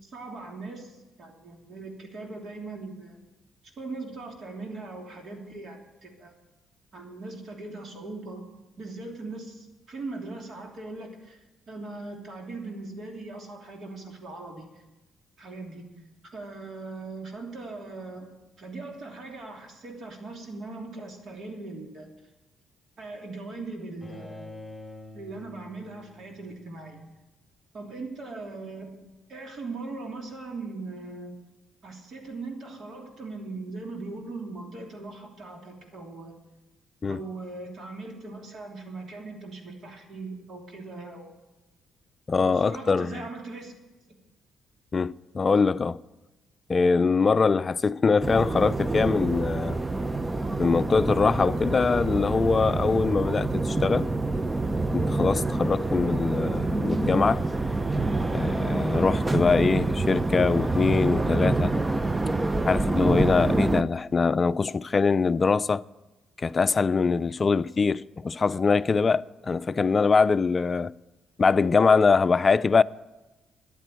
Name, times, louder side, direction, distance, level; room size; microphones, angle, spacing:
voice 1, 0.0-3.2 3.8-6.3 6.9-8.5 8.8-14.7 15.4-15.8 16.3-18.3 18.6-22.1 23.0-24.6 25.1-27.1 27.7-31.4 31.8-36.4 37.1-41.4 42.4-43.7, right 3 dB, 60° right, 3.0 m, -40 dB
Bowed string instrument, 24.0-27.1, left 2 dB, 10° left, 2.2 m, -46 dB
voice 2, 42.3-43.2 44.9-46.0 46.7-49.8 50.6-54.1 54.9-57.4 58.3-61.7 62.6-65.8 66.4-70.9 71.4-72.8, left 4 dB, 35° left, 0.4 m, -23 dB
sound 1, 48.2-63.8, right 2 dB, 20° right, 0.5 m, -26 dB
11.0 x 9.2 x 9.1 m
cardioid pair, 90°, 0 cm